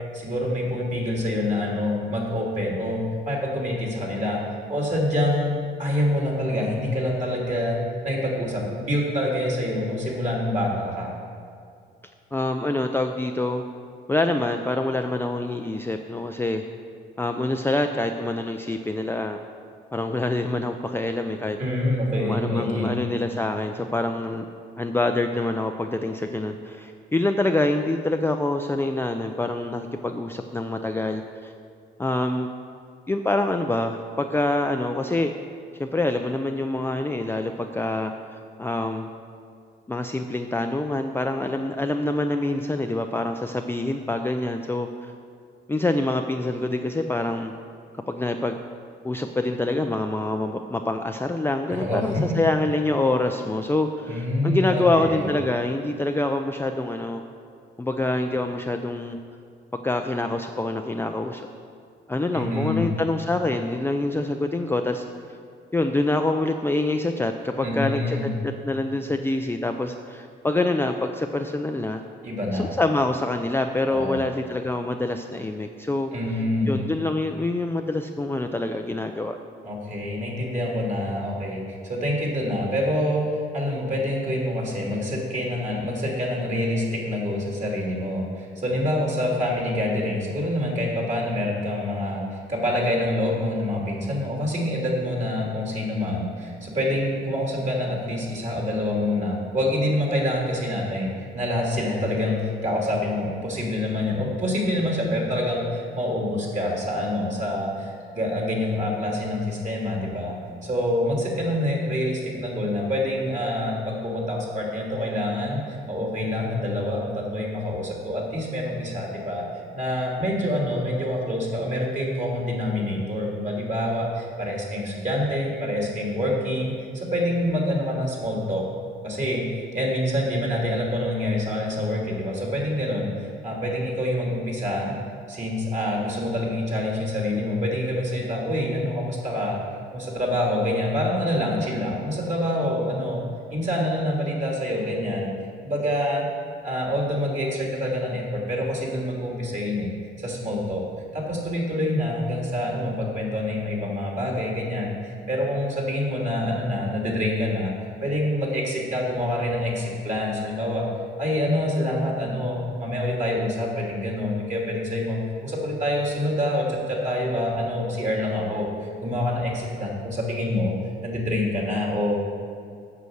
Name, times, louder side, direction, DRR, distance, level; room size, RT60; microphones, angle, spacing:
voice 1, 0.1-4.4 4.7-11.1 21.6-23.0 51.7-52.4 54.1-55.3 62.3-62.9 67.6-68.3 72.2-72.7 73.9-74.2 76.1-76.8 79.6-83.3 83.5-110.4 110.6-119.4 119.7-128.6 129.0-129.4 129.7-134.9 135.3-139.6 139.9-143.2 143.5-145.3 145.6-146.2 146.6-149.9 150.2-150.8 151.1-157.7 158.0-160.8 161.2-170.7 171.0-172.3, left 1 dB, 35° right, -2 dB, 2.9 m, -26 dB
voice 2, 12.3-13.6 14.1-16.6 17.2-19.4 19.9-21.6 22.2-24.4 24.8-31.5 32.0-32.5 33.1-35.3 35.8-38.1 38.6-39.1 39.9-45.1 45.7-47.5 48.1-48.6 49.0-57.2 57.8-59.2 59.7-61.4 62.1-65.0 65.7-68.2 68.4-72.0 72.5-76.1 76.7-79.4, left 2 dB, 10° left, 4 dB, 0.5 m, -26 dB
8.3 x 6.2 x 7.9 m, 2.4 s
cardioid pair, 90°, 20 cm